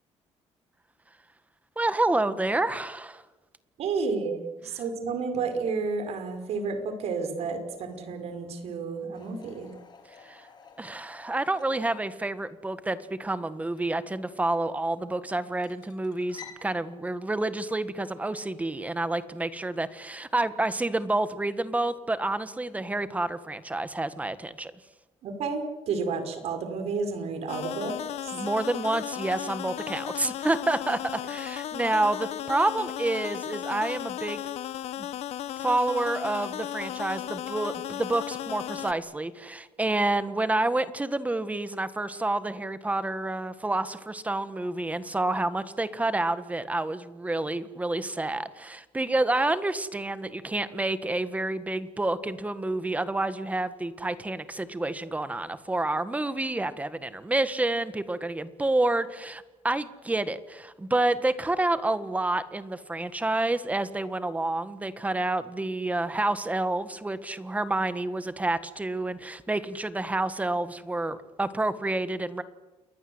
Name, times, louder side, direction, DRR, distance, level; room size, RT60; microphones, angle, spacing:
voice 1, 1.7-3.2 10.2-10.5 10.8-24.7 28.3-34.4 35.0-35.1 35.6-72.4, right 2 dB, 10° right, 12 dB, 1.6 m, -29 dB
voice 2, 3.8-9.7 25.2-28.3, right 4 dB, 65° right, 7 dB, 5.4 m, -31 dB
sound 1, 9.1-16.7, left 6 dB, 40° left, 4.7 m, -53 dB
sound 2, 27.5-38.9, left 12 dB, 65° left, 1.0 m, -35 dB
29.0 x 21.5 x 8.0 m, 1.1 s
cardioid pair, 120°, 12 cm